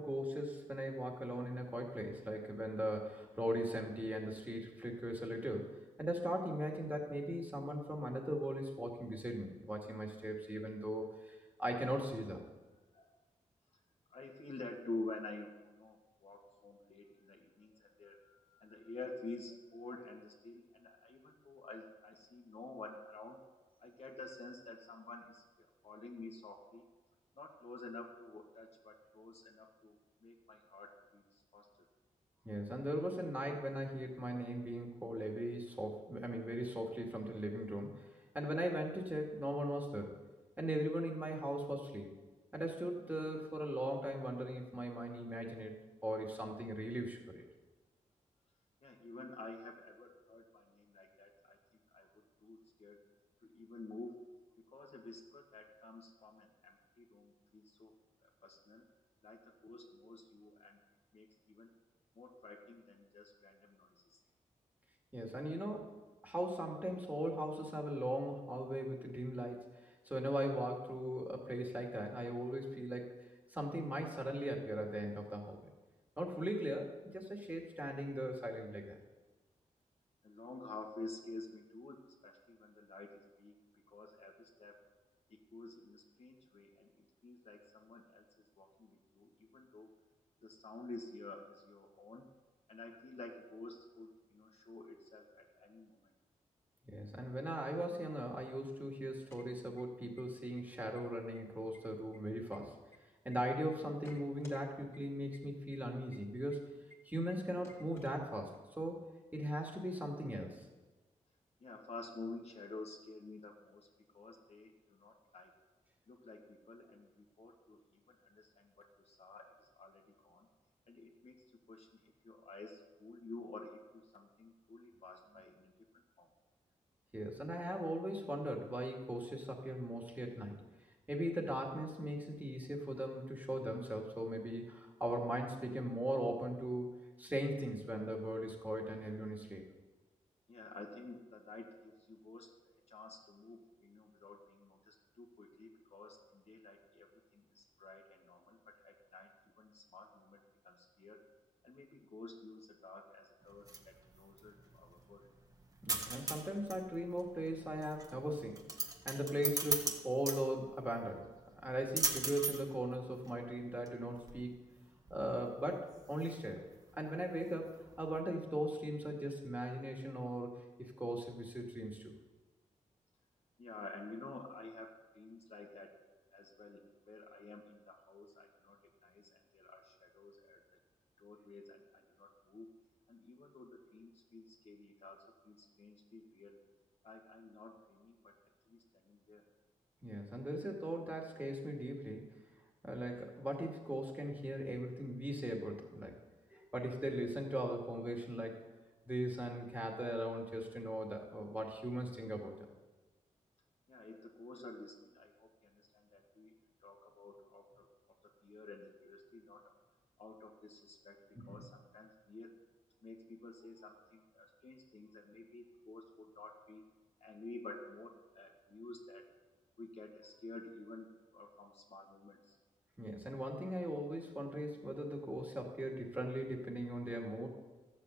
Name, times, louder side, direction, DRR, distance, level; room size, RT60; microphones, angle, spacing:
voice 1, 0.0-12.4 32.4-38.1 38.3-40.2 40.6-42.1 42.5-45.8 46.0-47.4 65.1-73.2 73.5-75.7 76.2-79.0 96.8-102.8 103.2-106.7 107.1-109.0 109.3-110.6 127.1-130.6 131.1-139.6 155.8-158.7 159.1-161.3 161.6-164.6 165.1-166.6 166.9-172.1 190.0-192.4 192.8-196.2 196.5-198.6 199.0-202.6 211.5-211.6 223.0-227.5, equal, 10° right, 0 dB, 2.3 m, -39 dB
voice 2, 14.1-23.4 23.8-26.8 27.4-31.7 48.8-53.0 53.4-54.3 54.7-57.9 58.2-58.9 59.2-60.8 61.1-61.7 62.2-64.2 80.2-83.5 83.9-84.8 85.3-88.2 88.6-89.9 90.4-92.3 92.7-96.1 111.6-113.9 114.1-115.5 116.1-120.5 120.9-126.3 140.5-149.3 149.6-151.2 151.6-155.3 173.6-174.9 175.1-176.0 176.3-180.8 181.2-182.7 183.1-186.6 187.0-188.4 188.7-189.4 203.9-206.5 206.8-207.9 208.4-209.7 210.2-212.5 213.0-216.8 217.2-219.3 219.8-222.6, left 3 dB, 50° left, 2 dB, 1.9 m, -51 dB
sound 1, 99.1-100.2 100.5-100.6 100.9-101.4 101.7-103.4 103.7-104.6 104.9-105.0 105.3-105.4 105.7-105.8 106.1-106.2 106.5-106.6 106.9-107.0 107.3-107.4 107.6-108.7, left 2 dB, 20° left, 2.5 m, -58 dB
sound 2, 153.4-168.2, right 3 dB, 30° right, 1.5 m, -41 dB
14.0 x 7.6 x 8.1 m, 1.2 s
wide cardioid pair, 140°, 13 cm